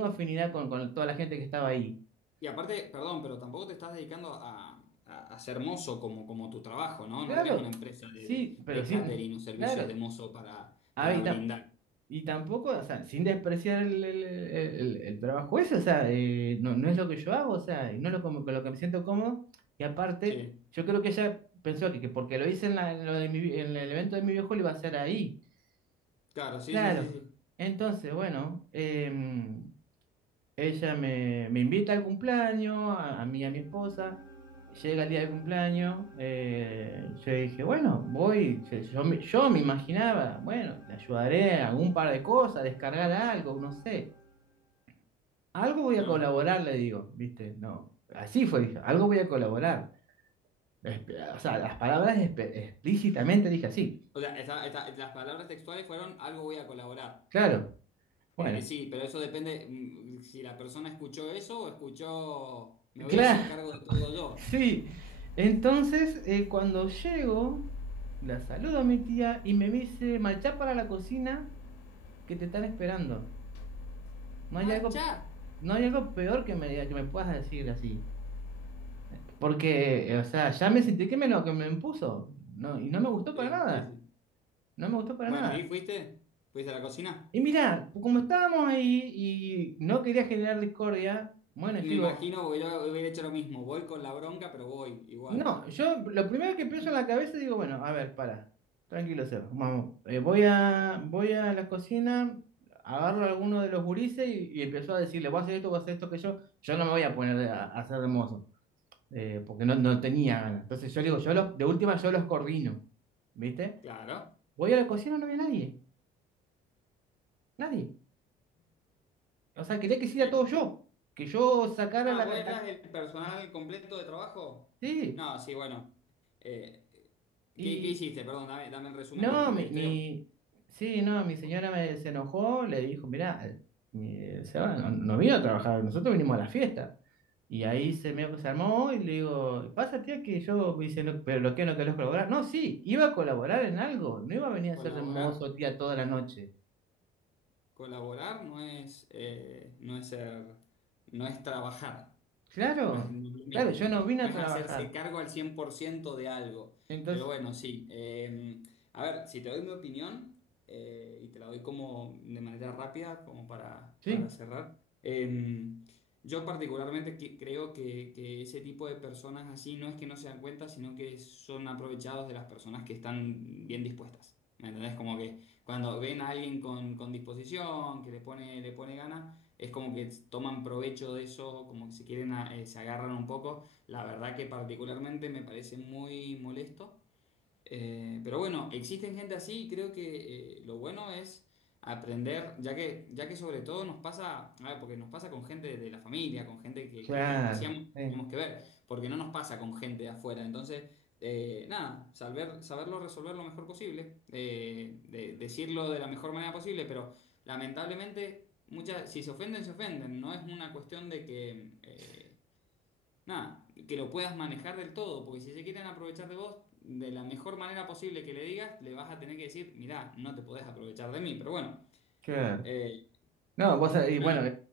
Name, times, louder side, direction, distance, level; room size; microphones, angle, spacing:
voice 1, 0.0-1.9 7.3-7.6 8.3-9.1 9.6-9.9 11.0-11.4 12.1-19.4 19.8-20.3 20.8-21.3 21.6-25.3 26.7-27.1 27.6-29.7 30.6-34.1 34.7-44.0 45.5-47.8 48.1-49.8 50.8-53.9 57.3-57.6 58.4-58.6 63.1-63.5 63.9-64.0 64.4-67.6 68.2-71.4 72.3-73.2 74.5-75.0 75.6-78.0 79.4-83.8 84.8-85.6 87.3-91.3 91.6-92.1 95.3-98.4 98.9-102.4 102.8-106.3 106.6-108.4 109.1-112.8 113.4-113.7 114.6-115.7 117.6-117.9 119.6-120.7 121.2-122.4 124.8-125.1 127.6-127.9 129.2-130.2 130.8-133.5 133.9-136.9 137.5-146.5 152.5-153.1 153.5-154.8 156.9-157.2 164.1-164.2 197.1-197.6 198.0-198.2 222.3-222.6 223.6-224.5, right 6 dB, 60° right, 0.5 m, -30 dB
voice 2, 2.4-11.7 20.3-20.5 26.4-27.2 46.0-46.3 54.1-57.2 58.4-64.5 74.6-75.2 83.3-84.0 85.3-86.2 86.5-87.3 91.8-95.5 113.8-114.3 120.2-120.3 122.0-124.7 125.1-125.8 126.4-127.0 127.6-130.0 131.4-131.5 144.8-145.4 147.8-150.6 151.1-152.1 152.9-153.8 154.2-156.7 157.1-160.3 160.7-164.7 165.0-166.0 166.2-174.3 174.6-187.0 187.7-191.4 191.8-197.8 198.1-201.0 201.2-212.3 213.3-221.8 222.6-223.0 224.2-224.4, left 7 dB, 40° left, 0.4 m, -40 dB
sound 1, 33.4-44.7, right 2 dB, 20° right, 1.3 m, -52 dB
sound 2, 63.9-79.4, left 2 dB, 90° left, 0.5 m, -42 dB
2.7 x 2.1 x 2.9 m
cardioid pair, 110°, 17 cm